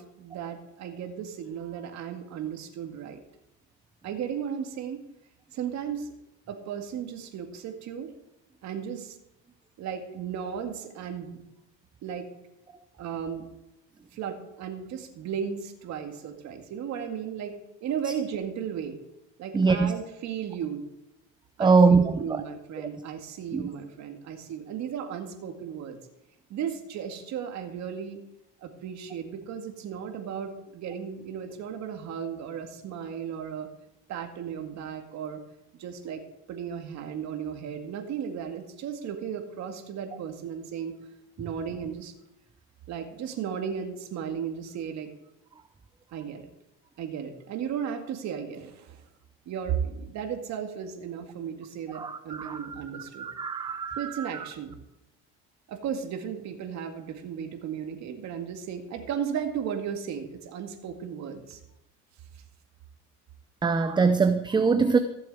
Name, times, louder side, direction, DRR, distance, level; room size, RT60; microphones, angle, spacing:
voice 1, 0.0-3.2 4.0-5.0 5.5-6.1 6.5-8.1 8.6-9.2 9.8-11.4 12.0-12.3 13.0-13.5 14.1-17.5 17.8-19.0 19.4-20.8 21.6-26.0 26.5-28.2 28.6-33.7 34.1-35.4 35.7-36.2 36.5-41.0 41.4-42.1 42.9-45.1 46.1-46.5 47.0-49.0 49.5-53.3 54.0-54.7 55.7-61.6, right 8 dB, 60° right, 4 dB, 2.1 m, -35 dB
voice 2, 19.5-19.9 21.6-22.4 23.5-23.7 51.9-54.5 63.6-65.0, right 4 dB, 15° right, 9 dB, 0.6 m, -23 dB
15.0 x 7.1 x 4.9 m, 0.89 s
cardioid pair, 110°, 31 cm